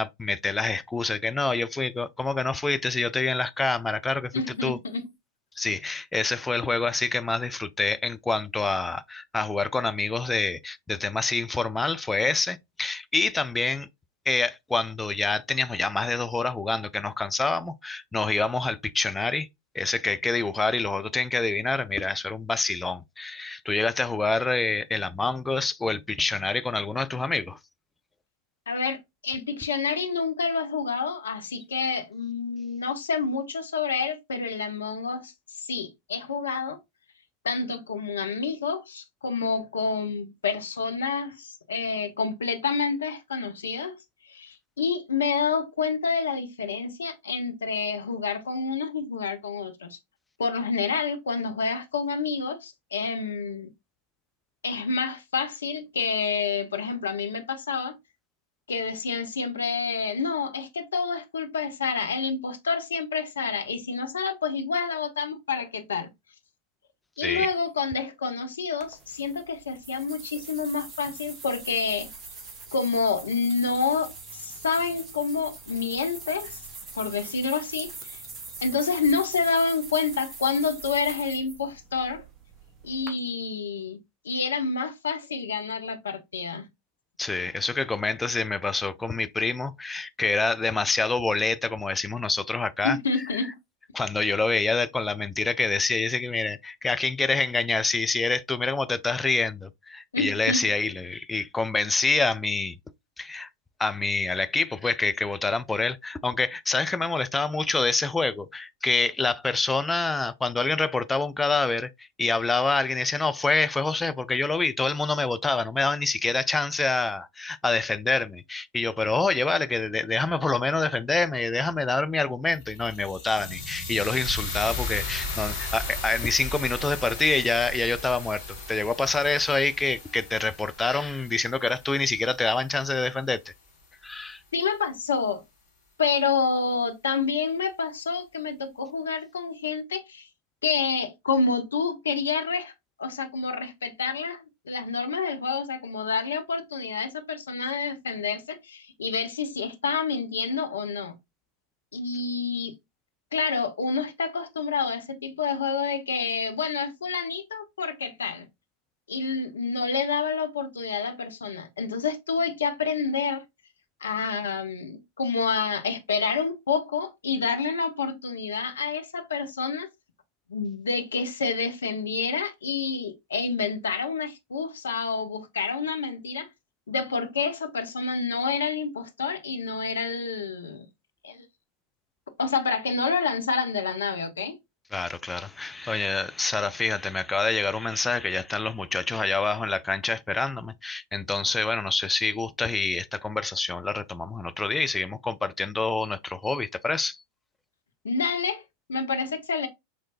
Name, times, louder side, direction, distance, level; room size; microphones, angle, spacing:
voice 1, 0.0-4.3 4.6-4.8 5.6-13.9 14.3-19.5 19.7-27.6 67.2-67.5 87.2-93.0 93.9-102.8 103.2-103.5 103.8-128.4 128.7-133.5 134.0-134.4 184.9-197.2, left 3 dB, 10° left, 0.3 m, -26 dB
voice 2, 4.3-5.0 28.7-35.3 35.6-36.8 37.4-44.0 44.3-50.0 50.4-53.7 54.6-58.0 58.7-66.1 67.2-72.1 72.7-76.6 76.9-78.2 78.6-82.2 82.8-84.0 84.2-86.7 92.8-93.6 100.1-100.7 134.5-135.4 136.0-140.3 140.6-142.7 143.0-151.1 151.9-152.7 153.3-158.5 159.1-163.4 164.0-169.9 170.5-176.5 176.9-180.9 181.2-181.4 182.4-184.5 198.0-198.6 198.9-199.7, left 5 dB, 70° left, 0.7 m, -28 dB
sound 1, 68.8-83.1, right 3 dB, 25° right, 1.2 m, -43 dB
sound 2, 122.5-132.7, left 3 dB, 45° left, 1.7 m, -36 dB
5.5 x 3.1 x 2.4 m
figure-of-eight pair, 90°, 0 cm